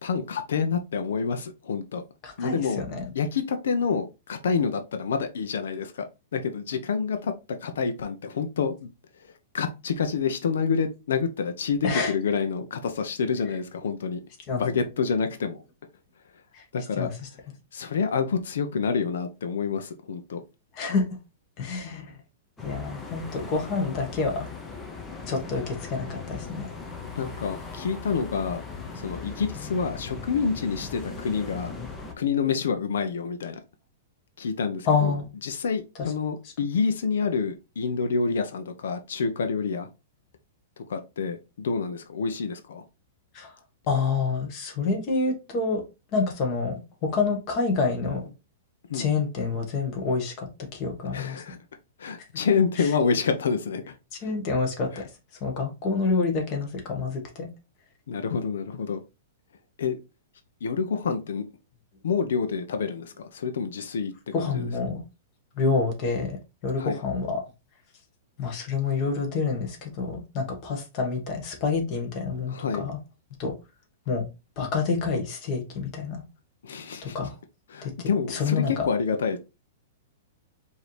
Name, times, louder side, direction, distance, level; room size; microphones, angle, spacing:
voice 1, 0.0-2.0 2.4-2.8 3.1-6.1 6.3-7.3 7.6-8.7 9.2-14.2 14.6-15.6 16.7-17.1 17.7-20.4 27.1-28.6 28.9-31.7 32.2-33.6 34.4-35.2 35.4-39.9 40.9-42.8 48.9-49.0 51.1-51.6 52.0-54.0 54.9-55.0 58.1-59.0 59.8-60.0 60.6-61.4 62.0-64.7 66.8-67.0 72.5-72.9 76.6-77.2 77.7-79.4, left 5 dB, 85° left, 0.6 m, -28 dB
voice 2, 2.2-3.0 11.8-12.1 14.5-14.6 16.5-16.6 17.0-17.3 20.8-21.1 21.6-22.2 22.6-24.5 25.3-26.7 34.9-35.3 43.3-43.5 43.9-45.8 46.1-48.2 48.9-51.4 52.8-52.9 54.2-55.0 55.4-57.5 64.3-65.0 65.6-67.4 68.4-73.0 73.4-73.5 74.1-74.3 74.6-76.2 77.0-77.3 77.8-78.9, left 4 dB, 25° left, 1.1 m, -28 dB
sound 1, 22.6-32.1, left 4 dB, 10° left, 0.6 m, -39 dB
5.0 x 2.7 x 3.1 m
supercardioid pair, 175°, 0 cm